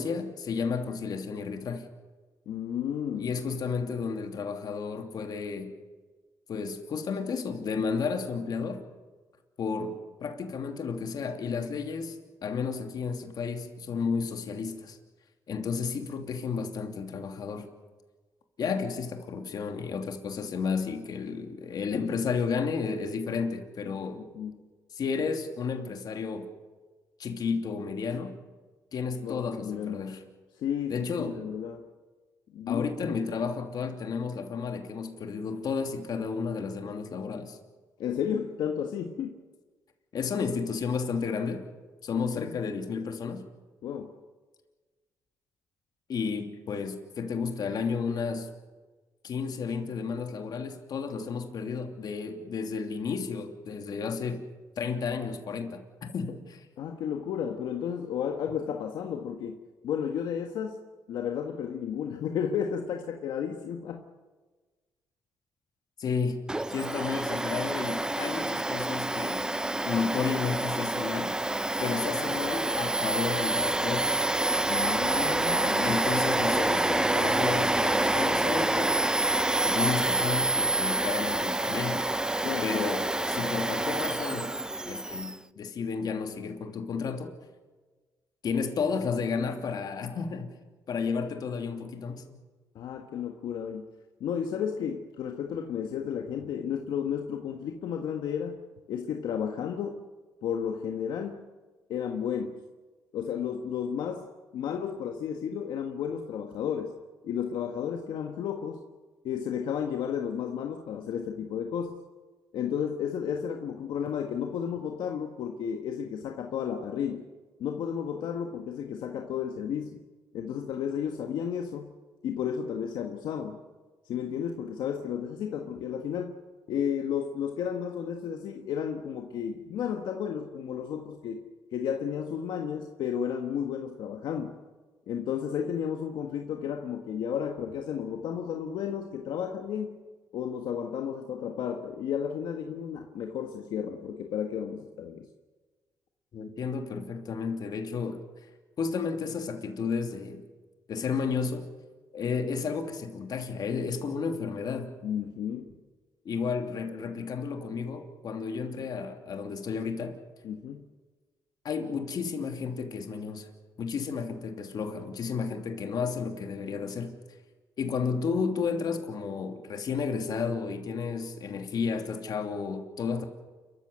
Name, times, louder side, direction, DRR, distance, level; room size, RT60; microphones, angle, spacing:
voice 1, 0.0-1.9 3.2-5.7 6.5-8.8 9.6-15.0 15.5-17.7 18.6-24.3 24.9-26.5 27.2-28.4 28.9-30.2 30.9-31.4 32.7-37.6 40.1-41.7 42.0-43.5 46.1-48.5 49.2-54.5 54.8-56.7 66.0-66.4 66.7-69.5 69.9-71.4 71.8-74.2 75.8-79.0 79.6-82.1 82.6-84.5 84.8-87.4 88.4-90.5 90.9-92.4 146.3-148.2 148.8-150.4 150.9-151.7 152.1-155.0 156.2-160.2 161.6-163.5 163.8-167.2 167.8-173.2, left 5 dB, 65° left, 5 dB, 2.9 m, -32 dB
voice 2, 2.4-3.3 24.2-24.6 29.2-30.1 30.6-31.9 32.5-32.8 38.0-39.4 42.1-42.6 43.8-44.1 56.8-64.1 74.5-76.0 82.4-82.7 92.7-93.9 94.2-98.6 98.9-100.1 100.4-101.5 101.9-102.6 103.1-107.0 107.2-108.8 109.2-112.0 112.5-117.2 117.6-120.0 120.3-121.9 122.2-123.6 124.1-126.4 126.7-131.4 131.7-134.6 135.1-140.0 140.3-145.3 155.0-155.7 160.4-160.8, left 8 dB, 85° left, 3 dB, 1.6 m, -33 dB
Domestic sounds home sounds, 66.5-85.4, right 2 dB, 10° right, 0.6 m, -27 dB
29.5 x 14.5 x 8.0 m, 1.3 s
cardioid pair, 90°, 7 cm